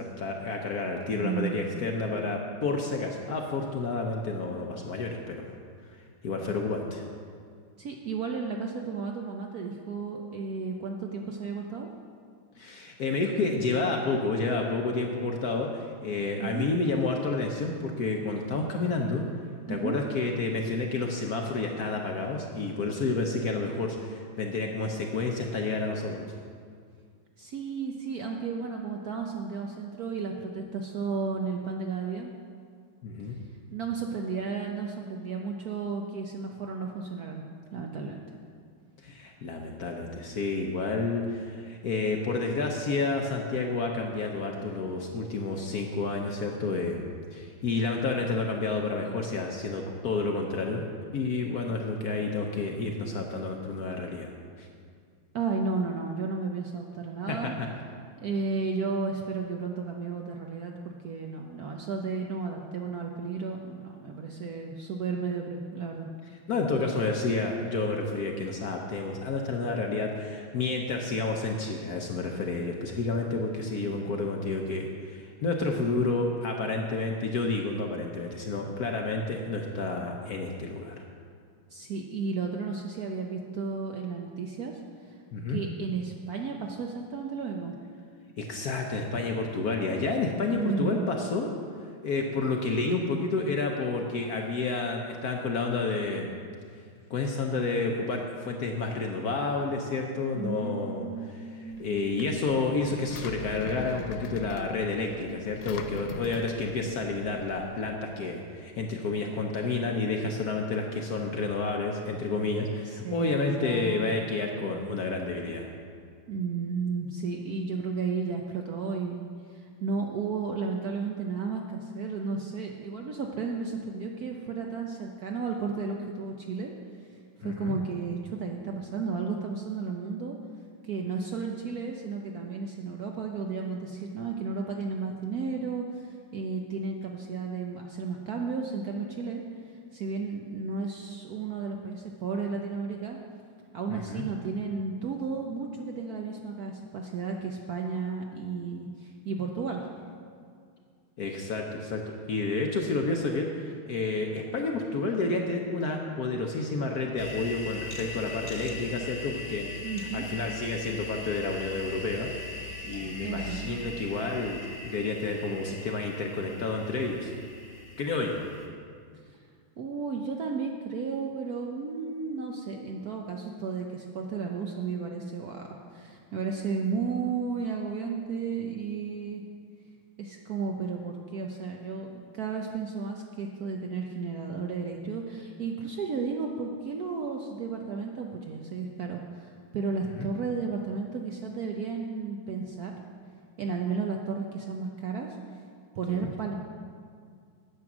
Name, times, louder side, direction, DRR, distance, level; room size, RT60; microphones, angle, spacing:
voice 1, 0.0-5.5 5.8-7.0 12.6-19.2 19.7-26.3 33.0-33.4 39.0-50.9 51.1-54.7 57.3-57.7 66.5-81.0 85.3-85.6 88.4-91.5 92.0-96.3 96.7-96.8 97.1-115.7 127.4-127.8 143.9-144.3 151.2-159.7 160.1-167.3 168.0-168.4 190.2-190.3 196.1-196.3, left 3 dB, 60° left, 2 dB, 1.0 m, -30 dB
voice 2, 1.1-1.8 7.8-11.9 16.4-16.7 19.7-20.0 27.4-32.3 33.7-37.4 37.7-38.2 55.3-57.6 58.2-66.1 81.7-85.2 85.5-87.7 90.5-91.1 100.3-102.0 112.8-114.1 116.3-126.7 127.4-130.4 130.8-139.4 139.9-143.2 143.7-149.9 159.8-160.3 163.2-163.8 169.3-169.4 169.8-179.4 180.2-193.0 193.6-195.6 196.0-196.5, right 5 dB, 65° right, 2 dB, 0.9 m, -33 dB
Engine, 101.7-107.8, left 7 dB, 85° left, 1.4 m, -42 dB
sound 1, 157.2-168.7, left 3 dB, 35° left, 1.2 m, -40 dB
9.6 x 7.7 x 6.0 m, 2.1 s
omnidirectional pair, 2.3 m